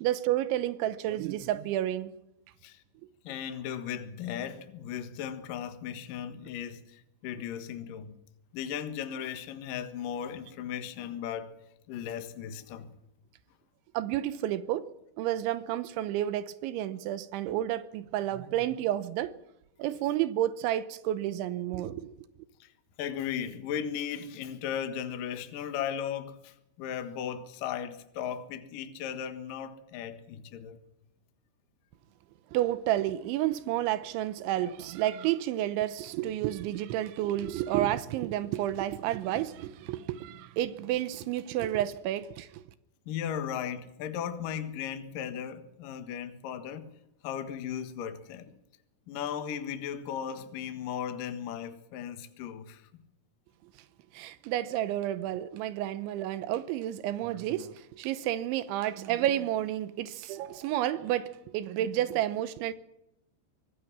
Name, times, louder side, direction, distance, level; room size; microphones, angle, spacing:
voice 1, 0.0-2.1 13.9-14.9 15.2-19.3 19.8-22.1 32.5-42.6 54.1-62.7, right 13 dB, 85° right, 3.3 m, -30 dB
voice 2, 3.2-8.1 8.5-11.6 11.9-12.9 22.6-22.7 23.0-30.8 43.1-46.9 47.2-48.5 49.1-52.8, left 9 dB, 60° left, 2.7 m, -36 dB
25.0 x 18.0 x 6.1 m
omnidirectional pair, 5.2 m